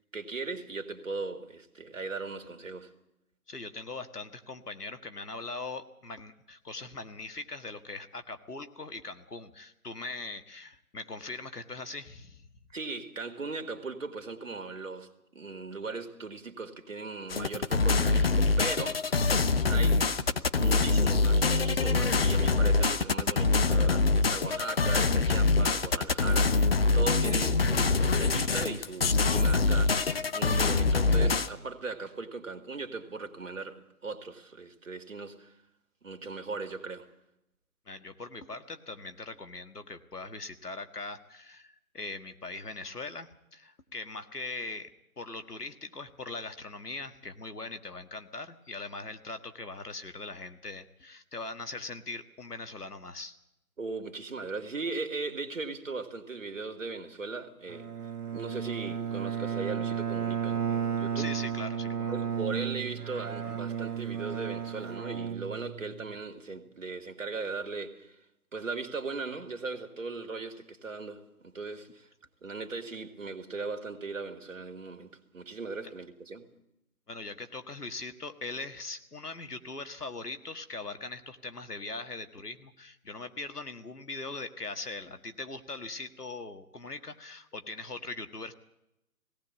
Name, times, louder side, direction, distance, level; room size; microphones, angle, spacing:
voice 1, 0.1-2.9 12.7-19.2 19.7-20.1 20.6-35.5 36.0-37.1 53.8-57.9 58.3-61.3 62.1-68.2 68.5-72.1 72.4-76.5, right 3 dB, 55° right, 2.2 m, -38 dB
voice 2, 3.5-12.5 37.9-44.9 45.2-53.4 61.2-62.2 77.1-88.5, left 3 dB, 85° left, 1.8 m, -41 dB
sound 1, 17.3-31.5, left 3 dB, 40° left, 0.9 m, -24 dB
Bowed string instrument, 57.7-66.1, right 8 dB, 75° right, 1.1 m, -33 dB
18.0 x 17.5 x 8.3 m
figure-of-eight pair, 150°, 45 cm